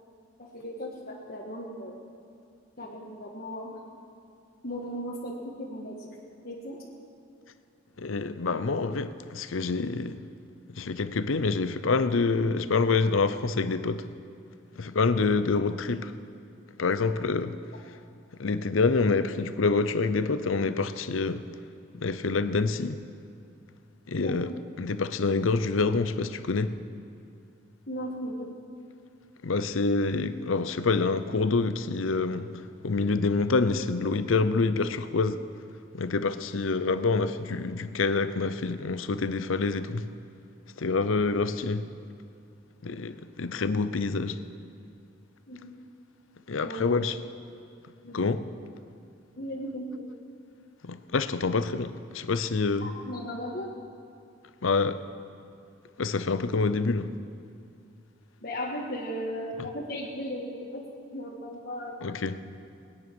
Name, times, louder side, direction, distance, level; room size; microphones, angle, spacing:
voice 1, 0.4-2.0 2.8-3.8 4.6-6.1 6.4-6.8 24.2-24.6 27.9-28.7 45.5-45.7 46.6-46.8 48.0-48.2 49.4-50.1 52.8-53.7 58.4-60.8 61.1-61.9, equal, 50° left, 1.6 m, -36 dB
voice 2, 8.0-10.2 10.7-14.1 14.8-16.1 16.8-17.6 18.4-21.4 21.9-23.0 24.1-24.5 24.8-26.8 29.4-35.5 35.9-40.0 40.8-41.9 42.8-44.4 46.5-47.2 48.1-48.4 50.8-52.9 54.6-55.0 56.0-57.1 59.6-59.7 62.0-62.4, left 4 dB, 90° left, 0.7 m, -27 dB
20.5 x 9.9 x 6.2 m
head